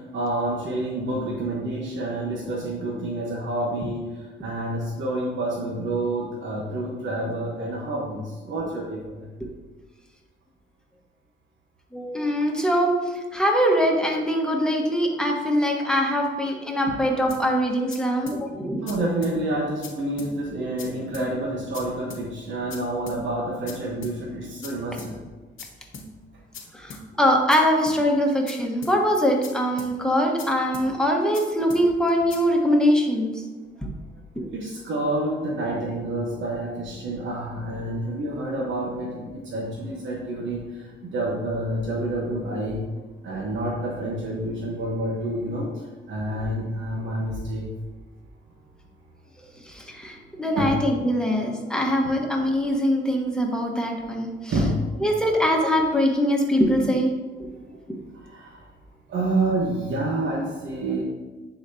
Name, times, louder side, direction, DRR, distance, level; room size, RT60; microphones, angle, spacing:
voice 1, 0.1-4.0 4.4-9.2 18.8-25.2 34.5-40.6 41.1-42.8 43.2-45.7 46.1-47.7 50.6-50.7 54.5-54.8 58.3-58.5 59.1-61.0, right 1 dB, 65° right, -2 dB, 1.1 m, -28 dB
voice 2, 11.9-12.9 13.3-18.8 20.5-20.6 26.7-33.3 33.8-33.9 49.7-54.5 55.0-57.1, equal, 5° left, 0 dB, 1.3 m, -22 dB
sound 1, 17.3-17.4 17.9-18.0 18.3-18.4 18.9-19.0 19.2-19.4 19.8-19.9 20.2-20.3 20.8-20.9 21.1-21.3 21.7-21.8 22.1-22.2 22.7-22.8 23.1-23.2 23.7-23.8 24.0-24.2 24.6-24.7 25.0-25.1 25.6-25.7 25.9-26.1 26.5-26.6 26.9-27.0 27.5-27.6 27.9-28.0 28.5-28.6 28.8-29.0 29.4-29.5 29.8-29.9 30.4-30.5 30.7-30.9 31.3-31.4 31.7-31.8 32.3-32.4, left 4 dB, 75° left, 1.1 m, -39 dB
9.8 x 4.1 x 2.8 m, 1.3 s
cardioid pair, 85°, 21 cm